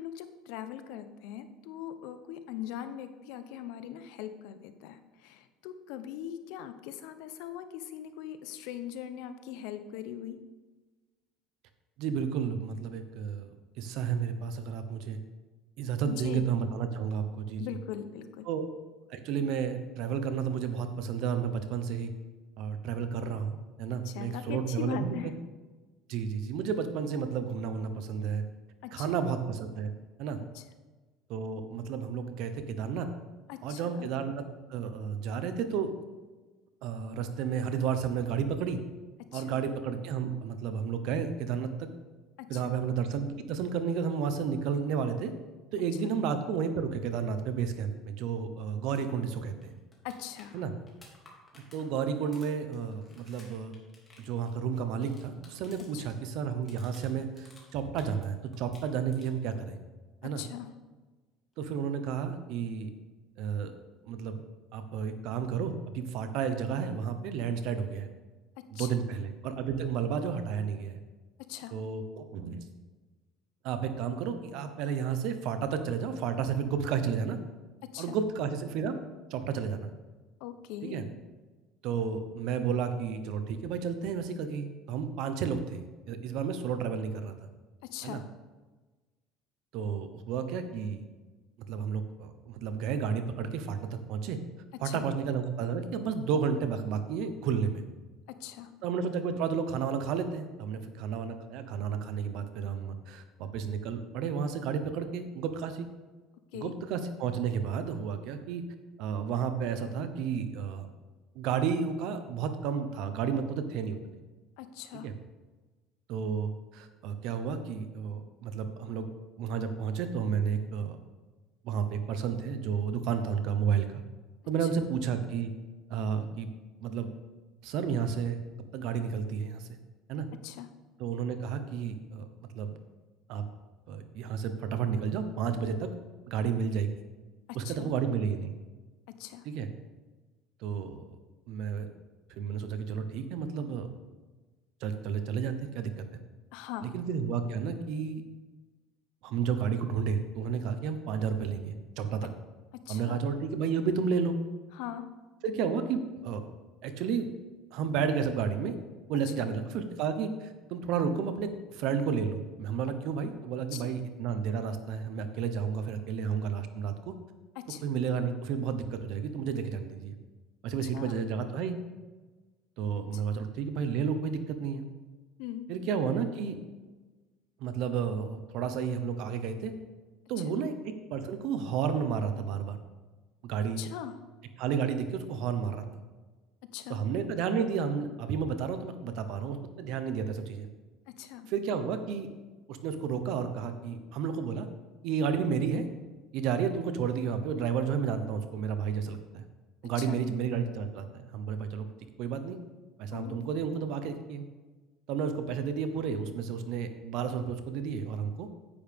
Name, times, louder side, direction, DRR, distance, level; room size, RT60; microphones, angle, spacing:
voice 1, 0.0-10.4 16.0-16.5 17.6-18.5 24.0-25.3 28.8-29.1 30.5-30.6 33.5-34.1 39.3-39.6 42.4-42.7 50.0-50.6 55.9-56.0 60.4-60.7 68.7-68.9 71.5-71.8 77.9-78.2 80.4-81.1 87.9-88.2 94.8-95.0 98.3-98.7 106.5-106.7 114.6-115.1 124.6-124.7 130.4-130.7 137.5-137.9 139.2-139.4 146.5-146.9 152.9-153.2 154.7-155.1 159.4-159.5 163.7-163.9 167.6-167.8 170.8-171.2 173.1-173.2 175.4-175.7 180.4-180.5 183.8-184.1 186.7-187.0 191.1-191.5 200.0-200.2 203.1-203.4, left 11 dB, 80° left, 10 dB, 0.8 m, -41 dB
voice 2, 12.0-15.2 15.8-17.6 18.4-18.7 19.1-22.1 22.6-25.2 26.1-28.4 28.9-29.9 30.2-30.4 31.3-33.1 33.6-34.4 34.7-35.9 36.8-38.8 39.3-41.9 42.5-45.3 45.7-49.7 50.5-50.7 51.5-53.7 54.2-59.8 60.2-60.4 61.6-62.9 63.4-63.7 64.1-64.4 64.7-68.1 68.7-71.0 71.7-72.6 73.6-77.4 78.0-79.0 79.3-79.9 80.8-81.0 81.8-87.5 88.0-88.2 89.7-91.0 91.7-94.4 94.8-97.8 98.8-105.9 106.5-108.6 109.0-110.9 111.3-114.2 115.0-115.1 116.1-119.1 119.4-121.0 121.6-124.0 124.5-125.5 125.9-126.5 126.8-127.1 127.6-128.4 128.7-129.7 130.1-130.3 131.0-132.3 132.5-132.8 133.3-133.4 133.9-135.9 136.3-136.9 137.5-138.5 139.4-139.7 140.6-141.0 141.5-141.9 142.3-143.9 144.8-146.0 146.8-148.2 149.2-152.3 152.9-154.3 155.4-156.4 156.8-157.3 157.7-158.7 159.1-167.1 167.8-170.1 170.6-171.8 172.8-174.8 175.7-176.6 177.6-179.7 180.3-182.8 183.4-183.9 184.6-186.0 186.9-190.7 191.5-192.3 192.7-194.7 195.0-195.8 196.3-199.4 199.8-201.9 202.2-202.6 203.0-204.4 205.1-208.5, right 7 dB, 65° right, 9 dB, 1.0 m, -32 dB
sound 1, 48.9-49.0 49.3-49.4 49.6-56.2 56.4-58.3 58.5-59.5 61.5-61.6, left 3 dB, 20° left, 2.6 m, -57 dB
9.8 x 8.9 x 3.6 m, 1.2 s
cardioid pair, 125°, 0 cm